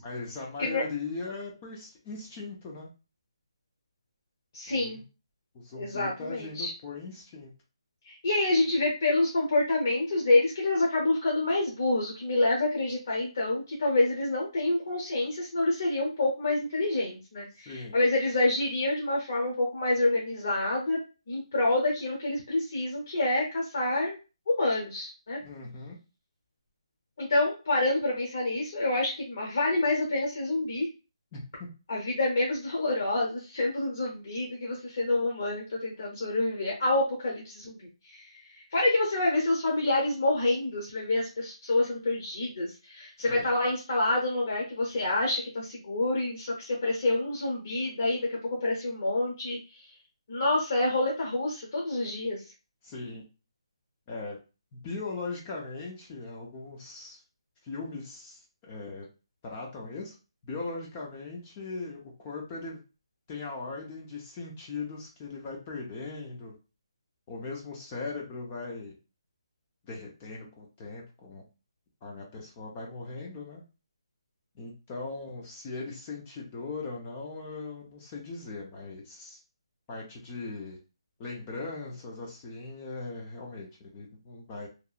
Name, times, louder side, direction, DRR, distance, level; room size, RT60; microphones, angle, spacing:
voice 1, 0.0-2.9 4.7-4.9 5.5-7.5 17.5-18.0 25.4-26.0 31.3-31.4 43.2-43.5 52.8-53.2 54.1-54.4 54.7-57.2 57.6-59.0 59.4-60.2 60.4-62.8 63.3-66.6 67.3-68.9 69.8-71.4 72.0-73.6 74.6-79.4 79.9-80.8 81.2-84.7, left 3 dB, 10° left, -1 dB, 0.4 m, -39 dB
voice 2, 4.5-5.0 5.8-6.7 8.1-21.0 21.3-24.2 24.5-25.4 27.2-30.9 31.9-37.8 38.1-38.3 38.5-49.8 50.3-52.4, left 2 dB, 35° left, -2 dB, 0.7 m, -27 dB
2.7 x 2.4 x 2.3 m, 0.31 s
hypercardioid pair, 180°, 3 cm